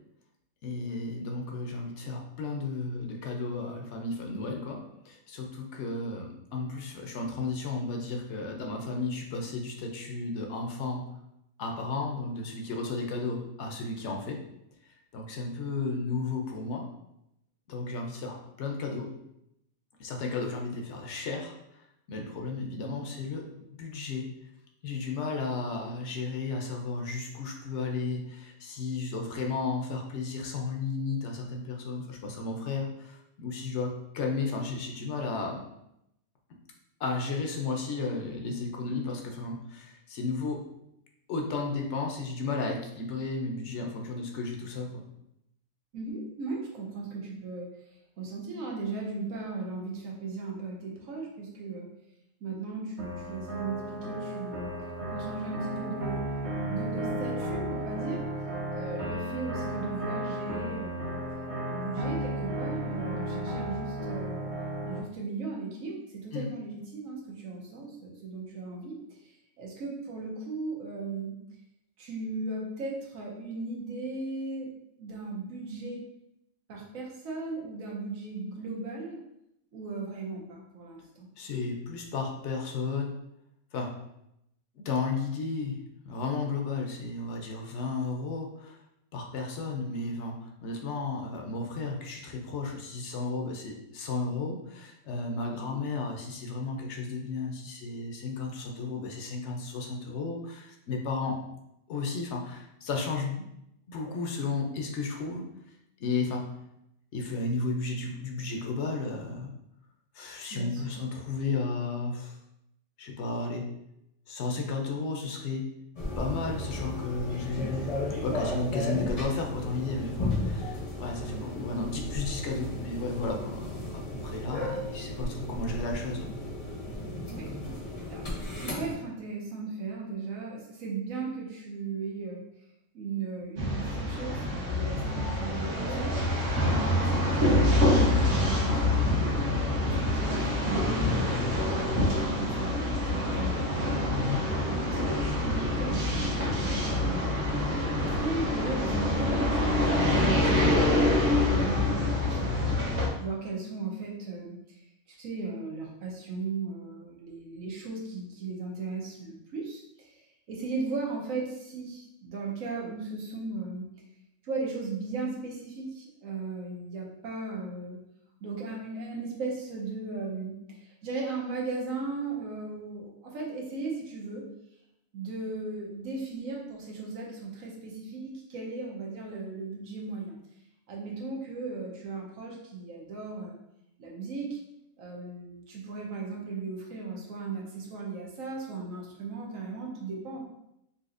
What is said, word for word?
Et donc, heu, j'ai envie de faire plein de de cadeaux à la famille, enfin Noël quoi. Surtout qu'en plus, je suis en transition, on va dire que dans ma famille, je suis passé du statut d'enfant à parent, donc de celui qui reçoit des cadeaux à celui qui en fait. Donc c'est un peu nouveau pour moi. Donc j'ai envie de faire plein de cadeaux. Certains cadeaux, j'ai envie de les faire chers, mais le problème évidemment, c'est le budget. J'ai du mal à gérer, à savoir jusqu'où je peux aller, si je dois vraiment faire plaisir sans limite à certaines personnes, enfin je pense à mon frère, ou si je dois calmer, enfin j'ai j'ai du mal à à gérer ce mois-ci, heu, les économies parce que enfin, c'est nouveau, autant de dépenses et j'ai du mal à équilibrer mes budgets en fonction de ce que j'ai, tout ça quoi. Mmh. Ouais, je comprends ce que tu peux ressentir, hein. Déjà, d'une part, heu, l'envie de faire plaisir un peu à tes proches puisque, heu, maintenant tu tu l'as assez bien expliqué, tu as changé un petit peu de de de statut, on va dire. Heu, le fait aussi de devoir gérer, heu, un budget quelque part, heu, de chercher un juste, heu, un juste milieu, un équilibre, c'est totalement Mmh. légitime, hein, ce que tu ressens, ce ce dont tu as envie. Est-ce que pour le coup, hem, tu as peut-être une idée d'un budget par personne ou d'un budget global ou, heu, vraiment pas pour l'instant? C'est plus par personne, enfin dans l'idée vraiment globale, c'est on va dire vingt euros par personne, mais enfin, honnêtement, heu, mon frère, avec qui je suis très proche, si c'est cent euros, bah, c'est cent euros. Heu, ma grand-mère, si c'est vraiment quelque chose de bien, si c'est cinquante ou soixante euros, bah, c'est cinquante soixante euros. Mes parents aussi, enfin, ça change beaucoup selon et ce que je trouve et enfin et enfin, au niveau du budget du du budget global, heu, si Bien on peut sûr. s'en trouver à je sais pas, allez, cent cinquante euros ce serait pas mal, sachant que j'ai, ouais, quasiment une quinzaine de cadeaux à faire pour ton idée, mais enfin, ouais, ça fait beaucoup, ouais, non, dix plus dix cadeaux, mais ouais, voilà quoi, à peu près là et je sais pas trop comment gérer la chose. Oui. Alors, ce qui peut être intéressant de faire déjà, c'est c'est bien que tu aies, heu, une, heu, une fourchette qui correspond à tes besoins. Maintenant, heu, il faut que tu identifies heu, ce qui est vraiment nécessaire pour toi et ce qui est vraiment urgent. Est-ce que tu calcules, hem, le coût déjà de de tes courses heu, pour tes enfants? Voir quelles sont en fait, heu, tu sais, heu, leurs passions, heu, les les choses qui qui les intéressent le plus. Essayer de voir en fait si, dans le cas où ce sont, hem, tu vois, des choses bien spécifiques, heu, il y a pas, heu, donc un une un espèce de, hem, je dirais un magasin, heu, où en fait, essayer si tu veux de définir pour ces choses-là qui sont très spécifiques, quel est, on va dire, le le budget moyen. Admettons que, heu, tu as un proche qui adore, heu, la musique, hem, tu pourrais, par exemple, lui offrir, heu, soit un accessoire lié à ça, soit un instrument carrément, tout dépend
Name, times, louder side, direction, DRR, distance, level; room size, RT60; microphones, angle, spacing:
voice 1, 0.6-11.0 11.6-14.4 15.1-16.8 17.7-19.1 20.0-23.5 23.7-24.3 24.8-35.6 37.0-40.6 41.3-45.0 66.3-66.5 81.4-83.1 83.7-83.9 84.8-85.8 86.0-88.8 89.1-101.4 101.9-103.5 103.9-105.5 106.0-106.5 107.1-109.5 110.1-112.4 113.0-113.7 114.3-115.7 116.2-117.9 118.2-126.3 144.1-144.5, left 3 dB, 65° left, 1 dB, 0.8 m, -33 dB
voice 2, 45.9-47.7 48.2-51.9 52.4-54.7 55.1-56.2 56.6-58.2 58.7-61.2 61.6-64.4 64.8-69.2 69.6-71.4 72.0-74.7 75.0-76.0 76.7-79.2 79.7-81.3 95.6-95.8 110.5-111.0 127.3-127.5 128.1-132.4 132.9-136.2 136.6-139.3 139.8-144.0 144.6-147.5 148.0-152.8 153.2-154.8 155.1-163.9 164.4-168.0 168.4-174.5 175.1-180.4 180.9-183.6 184.0-184.6 185.0-190.4, right 3 dB, 90° right, -2 dB, 1.2 m, -36 dB
sound 1, 53.0-65.0, right 1 dB, 35° right, 0.6 m, -34 dB
sound 2, 116.0-128.9, left 1 dB, 35° left, 0.6 m, -34 dB
sound 3, 133.6-153.1, left 1 dB, 60° right, 1.1 m, -26 dB
4.0 x 2.7 x 2.5 m, 0.82 s
omnidirectional pair, 1.4 m